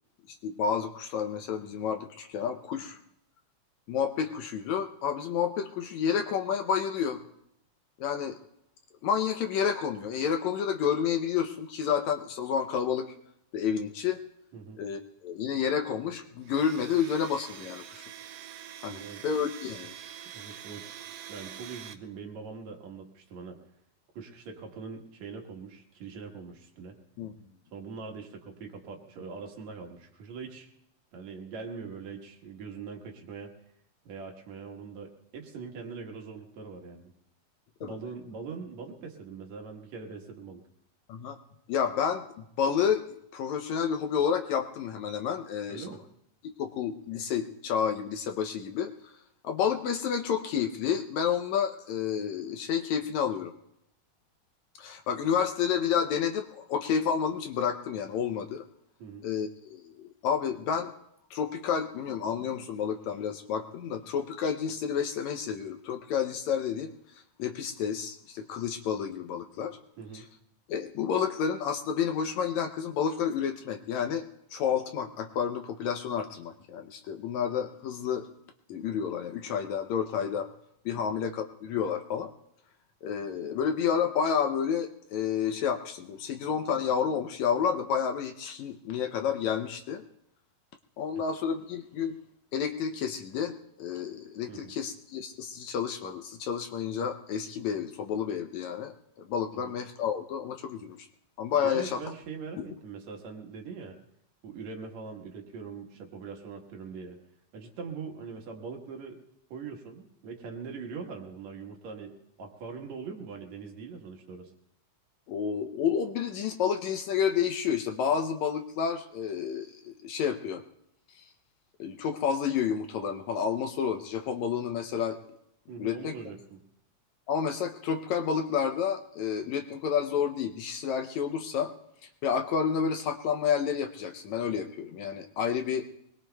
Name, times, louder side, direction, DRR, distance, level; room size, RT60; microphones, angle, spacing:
voice 1, 0.4-3.0 3.9-7.2 8.0-8.4 9.0-13.1 13.5-14.2 14.8-18.0 18.8-19.9 27.2-27.3 37.8-38.0 41.1-41.4 41.7-45.9 46.4-49.1 49.4-53.5 54.8-58.6 59.2-60.9 61.3-66.9 67.4-69.8 70.1-70.2 70.7-74.3 74.5-78.3 78.7-80.5 80.9-82.3 83.0-90.0 91.0-92.2 92.5-101.1 101.4-102.0 102.6-102.8 115.3-120.6 121.2-121.3 121.8-125.2 125.8-126.1 127.3-131.7 132.2-135.9, left 7 dB, 75° left, 6 dB, 1.9 m, -30 dB
Domestic sounds home sounds, 16.4-21.9, right 10 dB, 85° right, 2.3 m, -45 dB
voice 2, 18.9-19.2 20.3-20.9 21.3-23.6 24.1-27.0 27.7-30.7 31.1-33.5 34.0-37.1 37.8-40.6 45.7-46.0 59.0-59.2 70.0-70.3 80.9-81.1 91.1-91.2 94.5-94.7 99.5-99.7 101.5-104.0 104.4-107.2 107.5-109.2 109.5-114.5 125.7-126.6, right 5 dB, 65° right, 1 dB, 2.6 m, -42 dB
24.5 x 21.0 x 2.3 m, 0.78 s
omnidirectional pair, 3.6 m